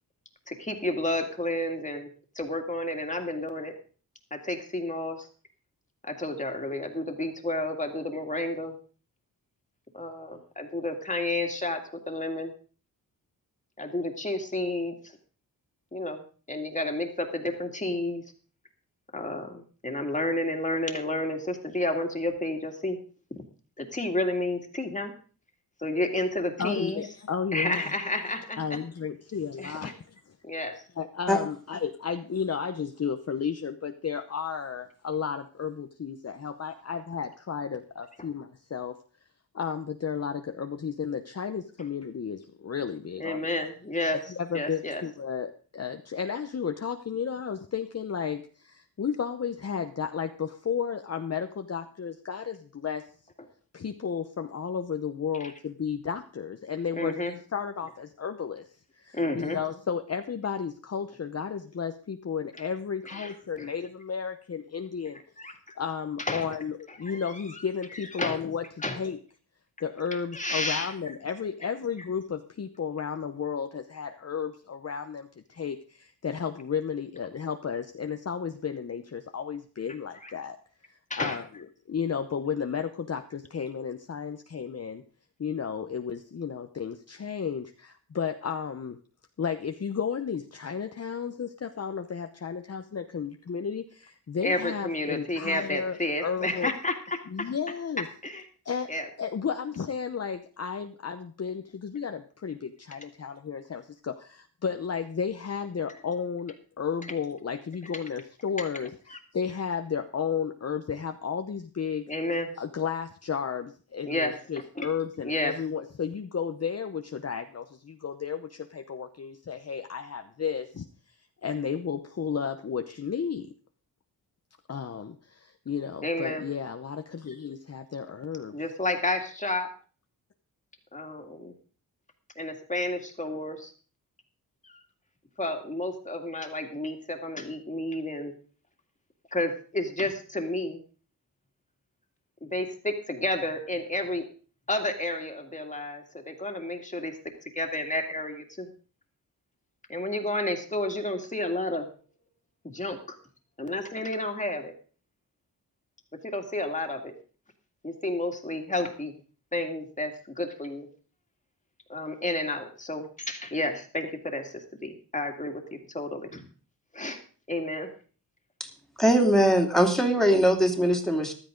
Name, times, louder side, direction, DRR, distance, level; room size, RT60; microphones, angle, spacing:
voice 1, 0.5-2.1 2.4-3.7 4.3-5.3 6.0-8.8 9.9-12.5 13.8-14.9 15.9-18.2 19.1-23.0 23.8-25.1 25.8-27.0 27.5-28.8 29.6-29.9 30.4-30.7 43.2-44.2 44.5-45.0 55.4-55.5 57.0-57.3 59.1-59.6 63.1-63.7 65.4-65.7 66.2-66.5 67.0-67.2 67.9-68.4 68.8-69.0 70.3-70.9 80.2-80.3 81.1-81.4 94.4-97.5 98.2-98.4 98.9-99.1 109.1-109.2 112.1-112.5 114.0-114.3 114.8-114.9 115.2-115.5 126.0-126.4 128.5-129.7 130.9-131.5 132.4-133.7 134.6-134.7 135.4-138.3 139.3-140.8 142.4-144.3 144.7-147.2 147.4-148.7 149.9-151.9 152.6-153.2 153.6-154.7 156.2-157.1 157.8-159.1 159.5-160.9 161.9-166.4 166.9-167.2 167.5-167.9, left 1 dB, 20° left, 4 dB, 2.3 m, -31 dB
voice 2, 26.6-27.8 28.6-30.3 31.0-38.9 39.5-43.7 44.3-53.0 53.7-57.1 57.5-58.7 58.9-65.2 65.8-68.6 68.9-69.2 69.8-80.6 81.2-81.5 81.9-85.0 85.4-89.0 89.4-96.7 97.3-98.1 98.6-98.9 99.2-112.0 112.6-120.9 121.4-123.5 124.7-128.6, left 7 dB, 40° left, 6 dB, 0.8 m, -33 dB
voice 3, 169.0-171.3, equal, ahead, 1 dB, 2.6 m, -21 dB
15.0 x 12.5 x 3.9 m, 0.39 s
wide cardioid pair, 110°, 38 cm